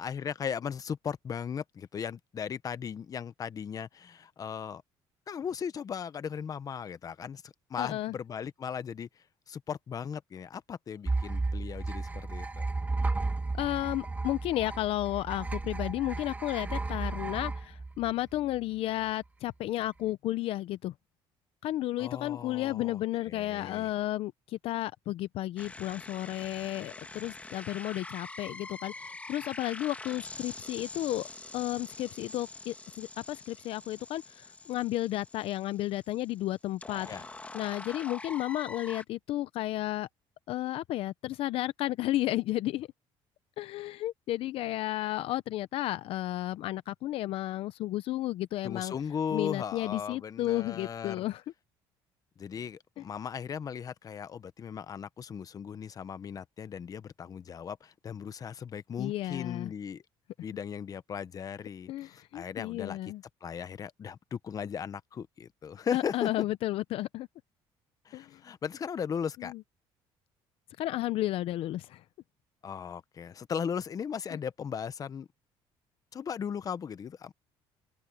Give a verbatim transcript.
akhirnya kayak men-support banget gitu yang dari tadi yang tadinya, eee, "Kamu sih coba nggak dengerin mama," gitu kan se malah Heeh. berbalik malah jadi support banget gini, apa tuh yang bikin beliau jadi seperti itu? Mmm, mungkin ya kalau aku pribadi mungkin aku ngelihatnya karena mama tuh ngelihat capeknya aku kuliah gitu. Kan dulu itu kan kuliah Oh, bener-bener kayak, oke. mmm, kita pergi pagi pulang sore, terus sampai rumah udah capek gitu kan. Terus apalagi waktu skripsi itu, mmm, skripsi itu i skri apa, skripsi aku itu kan ngambil data ya, ngambil datanya di dua tempat. Ya. Nah, jadi mungkin mama ngelihat itu kayak, eee, apa ya, tersadarkan kali ya jadi jadi kayak, oh ternyata, mmm, anak aku nih emang sungguh-sungguh gitu, emang Sungguh-sungguh, minatnya di heeh, situ, bener. gitu. Jadi mama akhirnya melihat kayak, "Oh berarti memang anakku sungguh-sungguh nih sama minatnya dan dia bertanggung jawab dan berusaha sebaik Iya. mungkin di bidang yang dia pelajari." Akhirnya udahlah Iya. kicep lah ya, akhirnya udah dukung aja anakku gitu. Heeh, betul betul. Berarti sekarang udah lulus, Kak? Mmm. Sekarang alhamdulillah udah lulus. Oke, setelah lulus ini masih ada pembahasan, "Coba dulu kamu," gitu-gitu, am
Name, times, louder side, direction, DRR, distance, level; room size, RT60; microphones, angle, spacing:
voice 1, 0.0-4.8 5.3-9.1 9.5-12.7 22.0-23.0 23.3-23.9 37.1-37.2 48.6-51.2 52.4-60.0 60.4-63.0 63.4-66.3 68.0-69.5 72.6-75.3 76.1-77.3, left 7 dB, 35° left, 1.0 m, -37 dB
voice 2, 7.8-8.1 13.1-13.3 13.5-20.9 21.6-31.3 31.5-37.1 37.5-40.1 40.5-42.9 43.6-48.9 49.3-51.4 53.0-53.1 59.0-59.7 61.9-63.2 65.9-67.3 68.1-68.4 69.4-69.6 70.8-72.0, left 15 dB, 65° left, 0.6 m, -33 dB
sound 1, 11.1-18.6, right 3 dB, 15° right, 1.9 m, -33 dB
sound 2, 25.6-39.0, left 2 dB, 15° left, 1.8 m, -45 dB
open air
cardioid pair, 120°, 10 cm